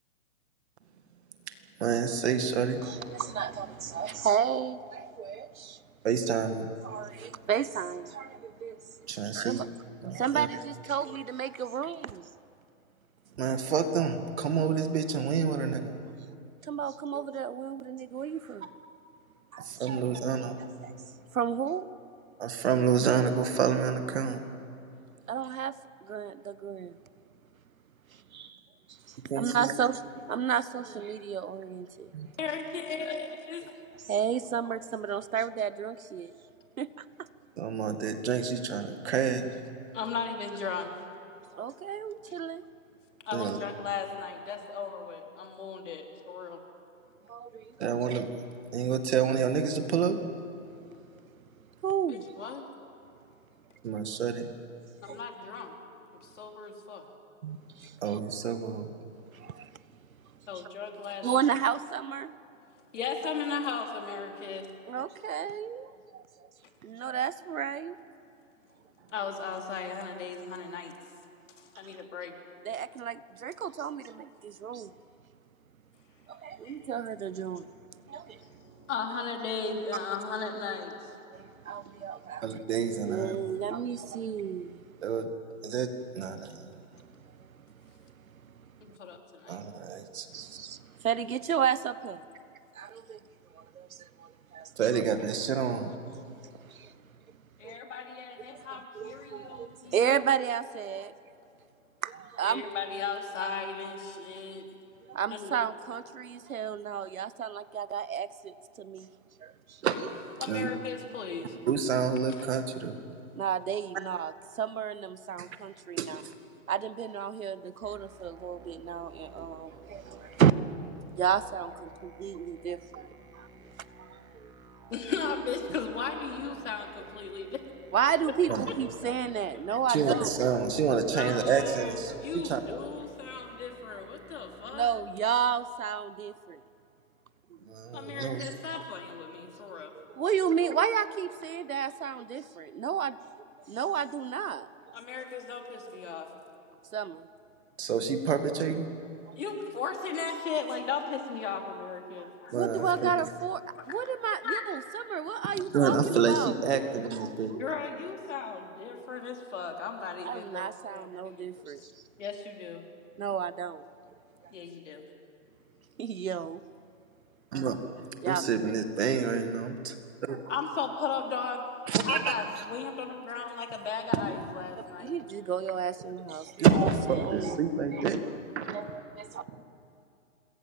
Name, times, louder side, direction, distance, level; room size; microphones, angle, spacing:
voice 1, 1.8-2.8 6.0-6.7 9.1-9.6 10.0-10.5 13.4-16.0 19.6-20.7 22.4-24.4 28.3-28.5 29.3-29.7 32.1-32.3 37.6-39.5 43.3-43.6 47.8-48.3 48.7-50.2 53.8-54.5 57.4-57.6 58.0-58.9 82.4-83.4 85.0-85.3 85.6-86.7 89.5-90.6 94.8-95.9 109.8-110.1 110.4-110.7 111.7-113.1 115.4-115.5 116.0-116.3 128.5-128.6 129.9-132.6 137.7-138.5 147.8-148.9 152.5-153.1 155.7-157.6 167.5-167.8 168.3-170.0 170.2-170.4 171.9-172.3 174.1-174.2 176.6-178.2 178.6-178.9, right 6 dB, 50° right, 2.2 m, -28 dB
voice 2, 2.8-5.8 6.8-8.8 9.1-9.7 10.1-12.3 16.6-18.7 19.5-20.0 20.3-20.4 20.8-20.9 21.3-21.9 25.3-25.8 26.0-27.0 28.1-28.2 28.5-28.6 28.9-30.0 30.3-32.1 34.1-36.3 36.8-37.3 41.5-42.6 47.3-48.0 51.8-52.3 55.1-55.2 57.7-58.2 59.3-59.7 60.5-60.6 61.2-62.3 64.5-64.6 64.9-66.2 66.8-68.0 72.6-74.9 76.3-77.7 78.1-78.4 81.3-82.5 83.1-84.8 87.0-87.5 88.3-88.5 90.3-92.2 92.7-93.2 93.5-94.7 96.7-96.9 97.6-97.8 98.5-101.1 102.0-102.7 105.1-109.1 109.4-109.8 113.3-116.2 116.7-120.5 121.1-123.5 123.8-124.5 127.9-130.3 134.7-136.6 138.7-138.8 139.9-143.2 143.7-144.9 146.9-147.3 152.2-156.6 160.2-162.0 163.2-163.8 164.4-164.5 166.0-166.6 168.2-168.8 175.0-176.7 177.2-177.6 177.9-178.0 179.2-179.4, right 8 dB, 80° right, 1.0 m, -32 dB
voice 3, 32.4-33.7 39.9-40.9 43.3-46.6 52.1-52.7 55.0-55.8 56.1-57.1 60.5-61.5 62.9-64.7 69.1-70.9 71.6-72.3 76.6-76.8 78.4-81.1 88.8-89.6 97.6-100.1 102.4-104.7 105.3-105.5 110.4-111.6 124.9-127.6 128.7-128.8 129.0-129.1 130.9-134.9 137.9-139.9 144.9-146.3 149.4-153.1 154.3-154.6 157.5-161.5 161.8-161.9 162.2-162.8 164.5-165.0 170.5-171.6 172.0-175.1, left 5 dB, 60° left, 3.6 m, -36 dB
sound 1, 117.8-134.7, right 4 dB, 10° right, 0.9 m, -52 dB
26.5 x 22.0 x 7.5 m
hypercardioid pair, 155°, 41 cm